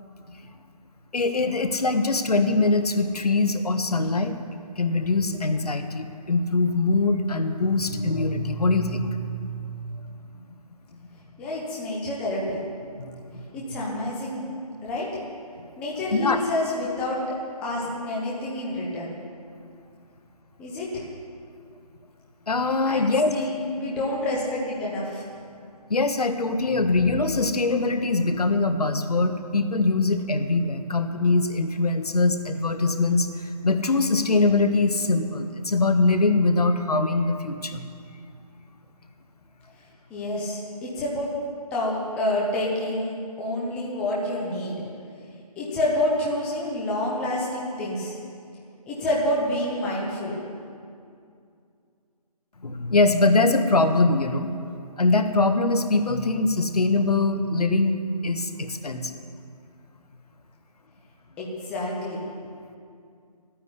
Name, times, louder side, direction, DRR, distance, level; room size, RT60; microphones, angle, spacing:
voice 1, 1.1-4.4 4.8-9.9 13.0-13.4 16.1-16.4 22.5-23.3 25.9-37.8 52.6-54.5 55.0-59.1, left 3 dB, 70° left, 7 dB, 1.5 m, -23 dB
voice 2, 11.4-12.6 13.5-14.4 14.8-15.1 15.8-17.2 17.6-19.1 20.6-21.1 22.9-25.3 40.1-41.3 41.7-44.8 45.6-48.1 48.9-50.4 61.4-62.2, left 1 dB, 5° left, -5 dB, 0.9 m, -28 dB
12.5 x 9.5 x 9.6 m, 2.4 s
figure-of-eight pair, 165°, 20 cm